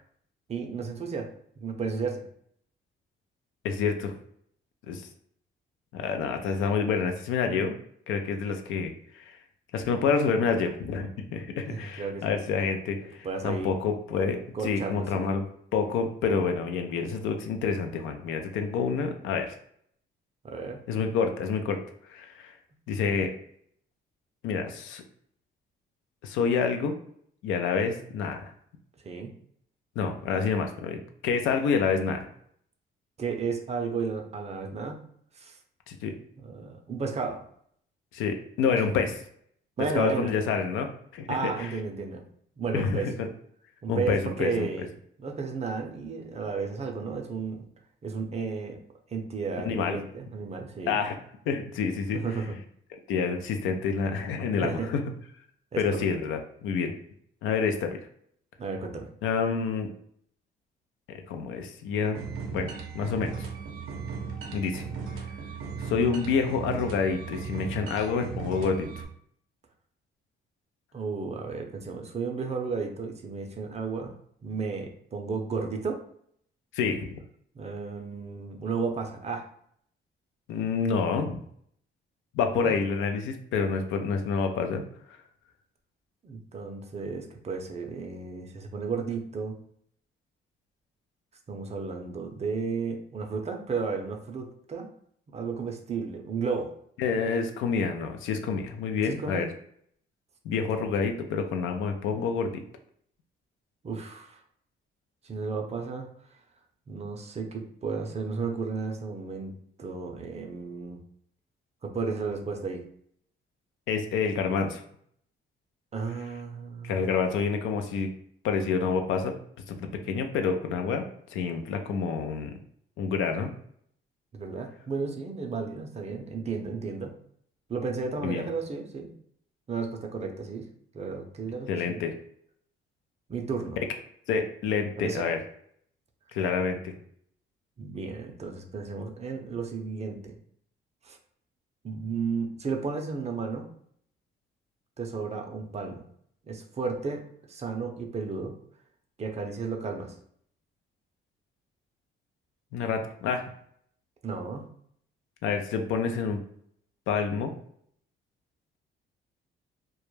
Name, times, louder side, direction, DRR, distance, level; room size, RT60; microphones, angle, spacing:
voice 1, 0.5-1.3 1.6-2.2 11.7-12.4 13.2-13.7 14.5-15.2 20.4-20.8 29.0-29.3 33.2-35.0 35.4-35.6 36.4-37.4 39.8-40.3 41.3-42.2 42.6-43.1 43.8-44.9 45.2-47.6 48.0-48.8 49.1-51.0 52.1-52.6 54.6-54.9 55.7-56.1 58.6-59.1 70.9-74.1 74.4-76.0 77.6-79.5 82.6-82.7 86.2-89.6 91.5-94.9 95.3-96.7 99.0-99.5 103.8-104.4 105.2-106.1 106.9-109.5 109.8-111.0 111.8-112.9 115.9-117.1 124.3-127.1 127.7-129.1 129.7-130.7 130.9-132.0 133.3-133.8 135.0-135.3 137.8-140.4 141.0-141.2 141.8-143.7 145.0-146.0 146.5-147.2 147.5-148.5 149.2-150.1 154.2-154.6, right 5 dB, 35° right, 3 dB, 0.5 m, -33 dB
voice 2, 3.6-4.1 4.9-5.1 5.9-7.7 8.1-9.4 9.7-15.4 15.7-19.5 20.9-21.8 22.1-22.5 22.9-23.3 24.4-25.0 26.2-26.9 27.4-28.5 30.0-32.3 35.9-36.1 38.1-39.1 39.9-41.7 42.7-43.3 43.9-44.7 49.7-50.0 50.9-52.2 53.1-55.0 55.8-56.9 57.4-58.0 59.2-59.9 61.1-62.2 62.5-63.4 64.5-64.9 65.8-68.9 76.7-77.2 80.5-81.4 82.3-84.8 85.1-85.2 97.0-99.5 100.4-102.5 113.9-114.8 116.8-118.1 118.4-119.3 119.7-121.0 121.3-122.5 123.0-123.5 128.2-128.4 131.7-132.1 134.3-135.4 136.3-136.9 152.7-153.4 155.4-156.4 157.1-157.5, left 5 dB, 85° left, 5 dB, 0.4 m, -28 dB
sound 1, 62.1-69.0, right 5 dB, 90° right, 0.5 m, -37 dB
2.2 x 2.1 x 3.0 m, 0.66 s
cardioid pair, 90°, 20 cm